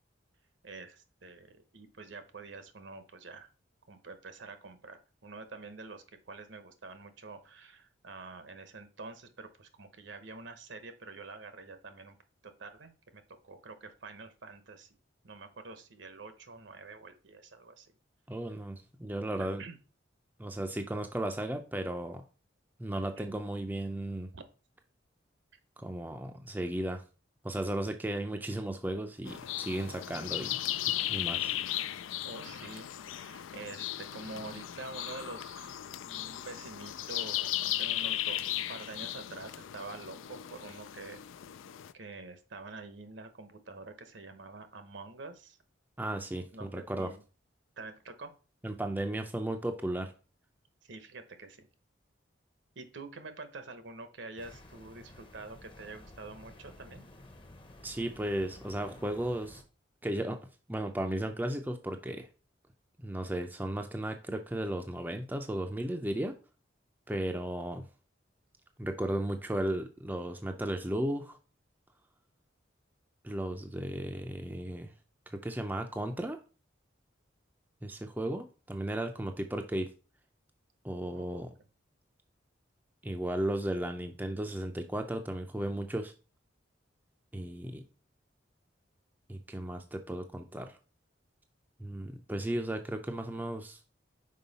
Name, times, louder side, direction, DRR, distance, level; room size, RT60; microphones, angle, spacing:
voice 1, 0.6-3.5 3.9-12.1 12.6-14.9 15.2-17.9 19.4-19.8 23.2-23.3 24.3-24.4 32.2-35.8 36.0-41.2 41.9-45.6 46.5-47.2 47.8-48.3 50.8-51.7 52.7-57.1 81.1-81.4, right 3 dB, 70° right, 9 dB, 0.9 m, -47 dB
voice 2, 18.3-19.6 20.4-22.2 22.8-24.3 25.8-27.0 27.4-30.6 30.8-31.5 46.0-47.1 48.6-50.1 57.8-59.6 60.0-60.4 60.7-62.3 63.0-66.4 67.1-67.9 68.8-71.4 73.2-74.9 75.3-76.4 77.8-79.9 80.8-81.5 83.0-86.1 87.3-87.8 89.3-90.8 91.8-93.8, right 1 dB, 10° right, 5 dB, 0.4 m, -35 dB
sound 1, 29.3-41.9, left 13 dB, 90° left, 0.4 m, -36 dB
sound 2, 54.4-59.6, left 1 dB, 25° left, 0.7 m, -53 dB
5.4 x 4.9 x 4.0 m, 0.35 s
head